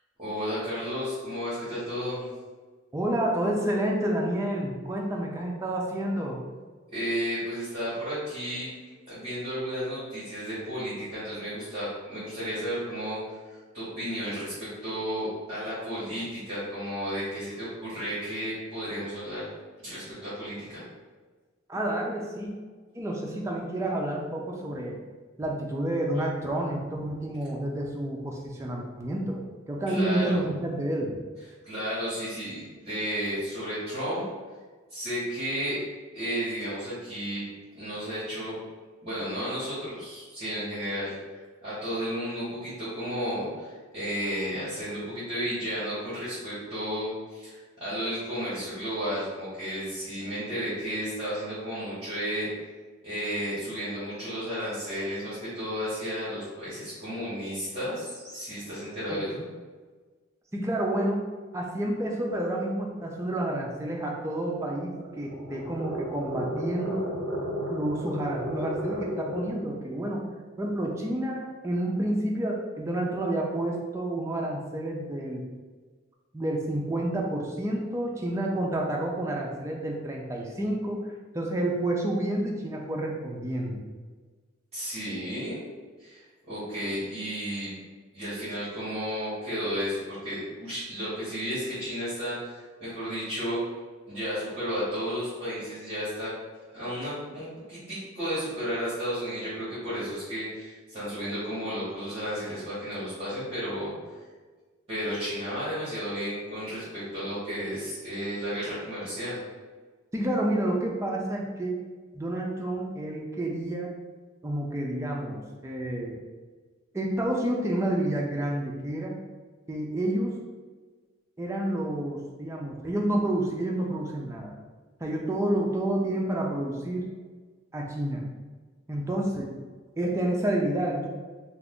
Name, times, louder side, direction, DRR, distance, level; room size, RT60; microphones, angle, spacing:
voice 1, 0.2-2.3 6.9-8.7 9.1-13.2 13.5-19.4 19.8-20.8 29.9-30.4 31.6-34.2 34.9-35.8 36.1-37.4 37.7-38.5 39.0-52.5 53.0-59.5 84.7-85.6 86.0-87.7 88.1-93.6 94.1-96.3 96.7-104.0 104.9-109.4, equal, 30° right, -12 dB, 1.0 m, -33 dB
voice 2, 2.9-6.4 21.7-22.5 22.9-24.9 25.4-29.4 29.7-31.2 59.1-59.2 60.5-61.3 61.5-67.0 67.7-70.3 70.6-75.4 76.3-81.0 81.3-83.8 110.1-111.8 112.1-113.9 114.4-116.2 116.9-119.2 119.7-120.4 121.4-124.5 125.0-127.1 127.7-128.2 128.9-129.5 130.0-131.1, right 1 dB, 15° right, -1 dB, 0.3 m, -29 dB
sound 1, 64.9-69.7, equal, 55° right, 0.6 m, -34 dB
2.4 x 2.4 x 3.5 m, 1.4 s
head